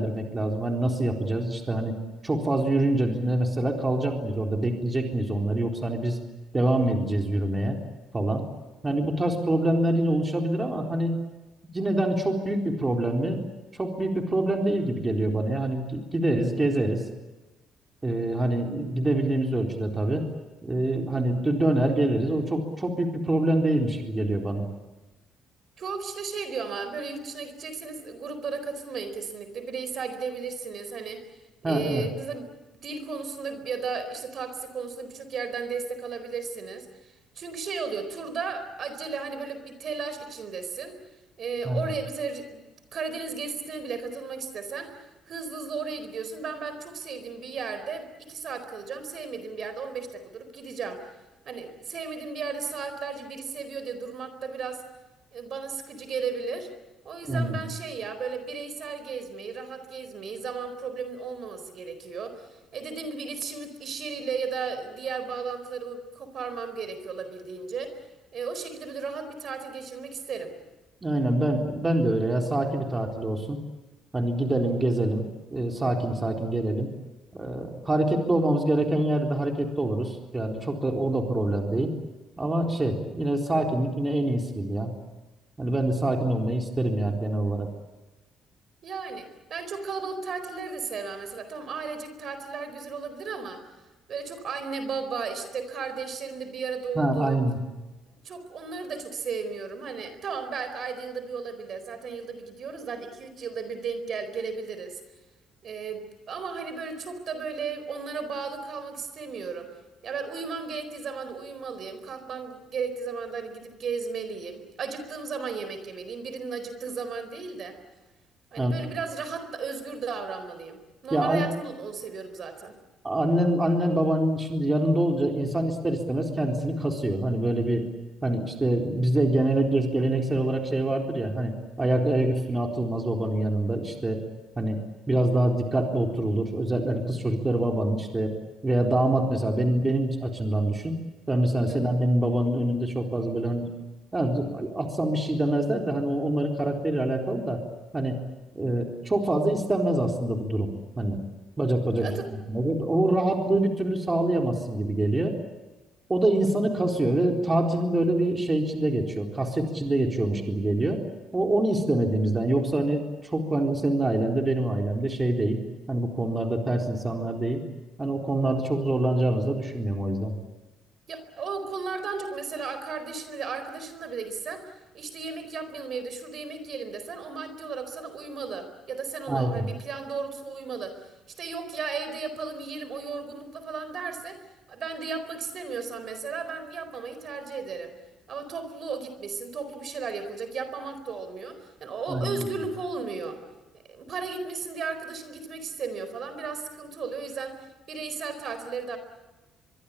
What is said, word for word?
vermek lazım. Hani nasıl yapacağız? İşte hani çok fazla yürüyünce biz mesela kalacak mıyız orada, bekleyecek miyiz onları, yoksa hani biz devam mı edeceğiz yürümeye falan. Hani bu tarz problemler yine oluşabilir ama hani yine de hani çok büyük bir problem mi? Çok büyük bir problem değil gibi geliyor bana. Yani gideriz, gezeriz. Ee, hani gidebildiğimiz ölçüde tabii. Ee, hani dö- döner geliriz. O çok çok büyük bir problem değilmiş gibi geliyor bana. Çoğu kişi de şey diyor ama böyle yurt dışına gidecekseniz gruplara katılmayın kesinlikle. Bireysel gidebilirsiniz. Hani Ha, e, evet. mesela dil konusunda ya da işte taksi konusunda birçok yerden destek alabilirsiniz. Çünkü şey oluyor turda acele hani böyle bir telaş içindesin. E, oraya Aynen. mesela Karadeniz gezisine bile katılmak istesen hızlı hızlı oraya gidiyorsun. Ben ben çok sevdiğim bir yerde iki saat kalacağım. Sevmediğim bir yerde on beş dakika durup gideceğim. Hani sevmediğim bir yerde saatlerce biri seviyor diye durmak da biraz e, bana sıkıcı gelebilir. O Hı yüzden hı. ben şey ya böyle bireysel gezmeyi, rahat gezmeyi, zaman problemin olmaması gerekiyor. E dediğim gibi iletişimi iş yeriyle ya da diğer bağlantılarımı koparmam gerekiyor olabildiğince. E, o şekilde böyle rahat bir tatil geçirmek isterim. Aynen, ben ben de öyle ya, sakin bir tatil olsun. Hani gidelim, gezelim, e, sakin sakin gelelim. E, Hareketli olmamız gereken yerde hareketli oluruz. Yani çok da o da problem değil. Ama şey, yine sakinlik yine en iyisi gibi ya. Hani ben de sakin olmayı isterim yani genel olarak. Yani ben çok kalabalık tatilleri de sevmem mesela. Tam ailecek tatiller güzel olabilir ama böyle çok anne baba işte kardeşlerin de bir arada Ha, olduğu aynen. çok onları da çok sevmiyorum. Hani tamam belki ayda yılda bir olabilir. Zaten yılda bir gidiyoruz. Zaten iki üç yılda bir denk gel gelebiliriz. Ee, ama hani böyle çok da böyle onlara bağlı kalmak istemiyorum. Ya ben uyumam gerektiği zaman da uyumalıyım. Kalkmam gerektiği zaman da hani gidip gezmeliyim. Acıktığım zaman yemek yemeliyim. Birinin acıktığı zaman değil de. Hani böyle Aynen. biraz rahat da özgür davranmalıyım. Ya Normal an- hayatımda onu seviyorum zaten. annen annen babanın şimdi yanında olunca insan ister istemez kendisini kasıyor. Hani böyle bir, hani işte bize genel geleneksel olarak şey vardır ya, hani ayak ayak üstüne atılmaz babanın yanında, işte hani biraz daha dikkatli oturulur. Özellikle hani kız çocukları babanın, işte veya damat, mesela benim benim açımdan düşün. Ben mesela Hı senin hı. annenin babanın önünde çok fazla böyle hani, yani atsam bir şey demezler de hani o- onların karakteriyle alakalı da hani e, çok fazla istenmez aslında bu durum. Hani bacak bacak Ya, üstüne. Evet, o rahatlığı bir türlü sağlayamazsın gibi geliyor. O da insanı kasıyor ve tatilin böyle bir şey içinde geçiyor. Kasvet içinde geçiyormuş gibi geliyor. O, onu istemediğimizden. Yoksa hani çok, hani senin ailende benim ailemde şey değil. Hani bu konularda ters insanlar değil. Hani o konularda çok zorlanacağımızı da düşünmüyorum o yüzden. Ya o konulardan çok mesela kardeşinle de arkadaşınla bile gitsen işte yemek yapmayalım evde şurada yemek yiyelim desen o maddi olarak sana uymalı. Ya da sen ona hani bir Aynen. plan doğrultusunda uymalı. İşte yok ya evde yapalım yiyelim o yorgunlukla falan derse ben de yapmak istemiyorsam mesela ben yapmamayı tercih ederim. Ama toplu o gitmişsin, toplu bir şeyler yapılacak, yapmamak da olmuyor. Yani o Aynen. özgürlük olmuyor. E, Para gitmesin diye arkadaşın gitmek istemiyor falan biraz sıkıntı oluyor. O yüzden bireysel tatilleri de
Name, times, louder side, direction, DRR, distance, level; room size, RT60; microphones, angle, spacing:
voice 1, 0.0-1.9 2.2-6.2 6.5-7.8 8.1-8.4 8.8-11.1 11.7-13.4 13.8-17.0 18.0-20.2 20.6-24.6 31.6-32.1 41.6-41.8 57.3-57.5 71.0-73.6 74.1-75.2 75.5-76.9 77.3-81.9 82.4-84.9 85.6-87.7 97.0-97.6 118.6-118.8 121.1-121.4 123.0-127.9 128.2-134.2 134.6-134.8 135.1-138.3 138.6-140.9 141.3-143.7 144.1-147.6 147.9-148.2 148.5-151.2 151.6-155.3 156.1-161.0 161.3-163.0 163.3-165.6 165.9-167.6 168.0-170.3 179.3-179.7 192.1-192.5, right 1 dB, 20° right, 2 dB, 4.0 m, -25 dB
voice 2, 25.8-31.3 31.6-32.5 32.8-41.0 41.4-42.6 42.9-45.0 45.3-51.1 51.5-54.8 55.3-56.7 57.0-68.0 68.3-70.5 88.8-93.6 94.1-97.4 98.2-105.0 105.6-109.7 110.0-117.8 118.5-122.7 141.7-142.0 152.0-152.3 171.1-181.1 181.4-184.4 184.7-187.9 188.3-193.4 193.9-199.0, right 5 dB, 55° right, 10 dB, 4.3 m, -35 dB
24.0 x 23.5 x 8.6 m, 1.2 s
cardioid pair, 100°, 0 cm